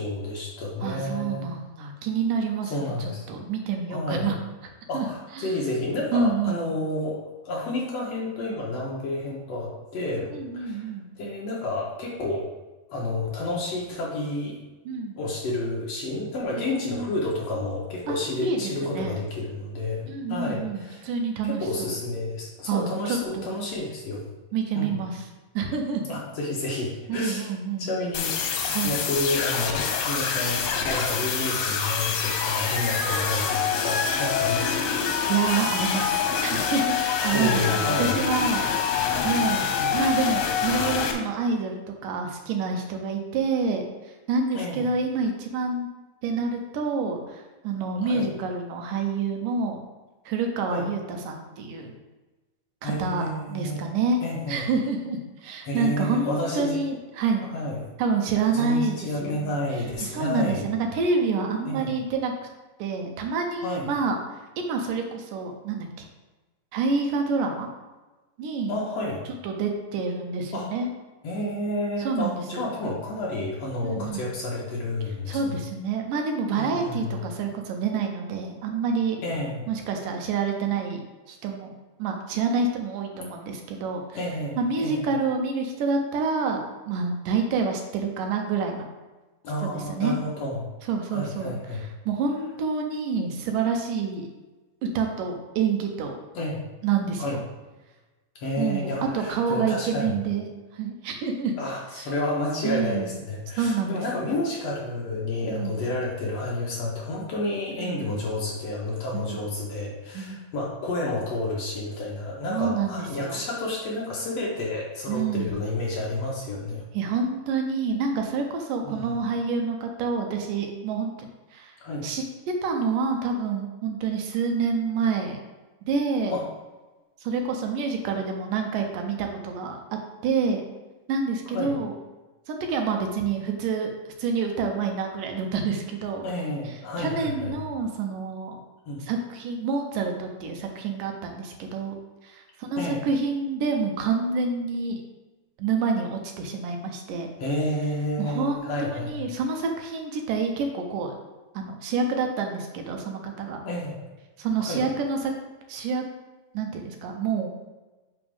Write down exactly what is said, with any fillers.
品でしたあ、そうなんね。だ。気になりますそうね。ちょっなんですよ。と見てみようかはい。な。あ、ぜひぜひ。なんか、あうんうん。の、アフリカ編と今南米編とあって、うんうんで、なんか結構、あの、楽しい旅うん。うん。をしてるし、だから現地の風土とかも結構あ、知れ、いいで知ることがですね。きるので、うんうんはい。うん。普通に結構おす楽しそう。すめです。そう、あ、楽しそう、ちょっと楽しいですよ。見てうん。みます。あ、ぜひぜひ。うんうんうん。ちなみに、はい。逆に、あの、みのさん、なんか有名人に会いたいとか、どんな人に会いたいとか、なんかありますか？いやー、あります。あります。おー、はい。私は、もう、まあでも、いろいろそのアイドルとか好きな人がいて、なんですけど、ええ、今一番ってなると、あの、ミュージはい。カルの俳優の古川はい。雄太さんっていう方ですかええ、ね。ええ、なんかええ、本当私、に、はい。はい。多分知らないで存じ上すよね。げないですね。そうなんですよ。はい。なんかテレビはあんまりええ、出なくって、たまに、はい。まあ、今それこそ、なんだっけ、大河ドラマあ、にはい。ちょっと出てるんですよあ、ね。ええ、そうなんであ、じゃあ、すよ。でもかなり、あの、活うんうん。躍されてるんでそうですね。すね。まあでもバうん、ラエティとうん。かそれこそ出ないので、あんまりええ、もしかしたら知られてない人も、まあ知らない人も多いと思うんですけど、ええ、まあミュージカええ、ルを見る人だったら、まあ大体は知ってるかなぐらいの人ですああ、なるね。ほど。そうそうはい、はい、そう。はい。もう本当に素晴らしい歌と演技とええ、なんですよ。はい。ええ、いもう、や、あと顔でもがイケ確かに、メンで。はい。あ、それは間違いないではい。すね。そうなんでもなんかミューですよ。ジカルにあのうん。出られてる俳優さんって本当に演技も上手で、あの歌もうん。上手で、うん。まあ声も通るし、みたいな、なんかそうなんでは役すよ。者としてなんか全てう揃ってるようなん。イメージありますよね。いや、本当に、なんかそれこそこのうん。俳優の方を私、もう本当にはい。知ってたのは多分本当に数年前で、あ、それこそミュージカルでも何回か見たことがあって、なんですけはい。ど、その時はまあ別に普通、普通に歌うまいなぐらいだったんですけど、ええ、はい、去はい、はい。年のそのうん。作品、モーツァルトっていう作品があったんですけど、その作ええ、品でもう完全に沼に落ちてしまいまして、えもうえ、本はい、はい、は当にい。その作品自体結構こう、あの主役だったんですけど、その方が。ええ、その主はい。役のさ、主役、なんていうんですか、もう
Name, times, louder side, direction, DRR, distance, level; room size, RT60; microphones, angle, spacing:
voice 1, 0.0-1.5 2.6-3.3 3.9-4.3 4.9-12.5 12.9-14.6 15.2-21.0 21.4-24.2 24.7-25.0 26.1-27.5 27.8-28.4 28.8-34.8 37.3-38.2 39.7-39.9 44.5-44.9 48.0-48.3 50.7-50.9 52.8-53.8 54.2-54.7 55.6-56.8 57.5-57.9 58.5-60.6 61.7-61.9 63.6-63.9 68.7-69.2 70.5-70.8 71.2-75.6 76.6-77.2 79.2-79.7 83.1-83.3 84.1-85.1 89.4-90.7 91.1-91.8 96.3-96.6 97.2-97.4 98.4-100.1 101.6-116.8 118.8-119.2 121.8-122.1 126.3-126.5 131.5-131.8 136.2-137.6 138.9-139.0 142.8-143.0 147.4-149.2 153.6-154.0 154.6-154.8, left 2 dB, 60° left, -3 dB, 1.9 m, -30 dB
voice 2, 0.8-2.9 3.3-4.3 4.9-5.1 5.3-5.6 6.1-6.6 10.3-11.1 14.9-15.2 16.8-17.1 18.1-19.2 20.1-21.9 22.7-23.5 24.5-25.2 25.5-26.2 27.1-27.9 28.7-28.9 35.3-45.9 46.2-49.8 50.3-51.9 52.8-54.2 54.5-57.4 58.0-58.9 59.2-59.6 60.0-62.3 62.8-64.2 64.6-66.1 66.7-67.7 68.4-68.8 69.4-70.9 72.0-72.6 73.8-74.2 75.3-79.2 79.7-81.0 81.3-81.7 82.0-84.2 84.6-88.9 89.6-90.1 90.9-91.5 92.1-94.3 94.8-96.2 96.8-97.4 98.6-101.5 102.0-102.1 102.6-103.1 103.6-104.0 105.4-105.8 107.8-108.1 109.1-109.4 110.1-110.4 112.5-113.4 115.1-115.6 116.9-121.1 121.5-121.7 122.0-122.2 122.6-125.4 125.9-126.4 127.2-130.6 131.1-131.9 132.5-133.9 134.2-136.3 136.7-138.6 139.0-141.9 142.2-145.0 145.6-147.3 148.2-151.1 151.5-153.6 154.4-155.3 155.7-156.0 156.5-157.5, right 4 dB, 80° right, 3 dB, 2.4 m, -28 dB
sound 1, 28.1-41.1, left 7 dB, 85° left, 2.5 m, -26 dB
9.7 x 4.9 x 3.5 m, 1.2 s
omnidirectional pair, 4.0 m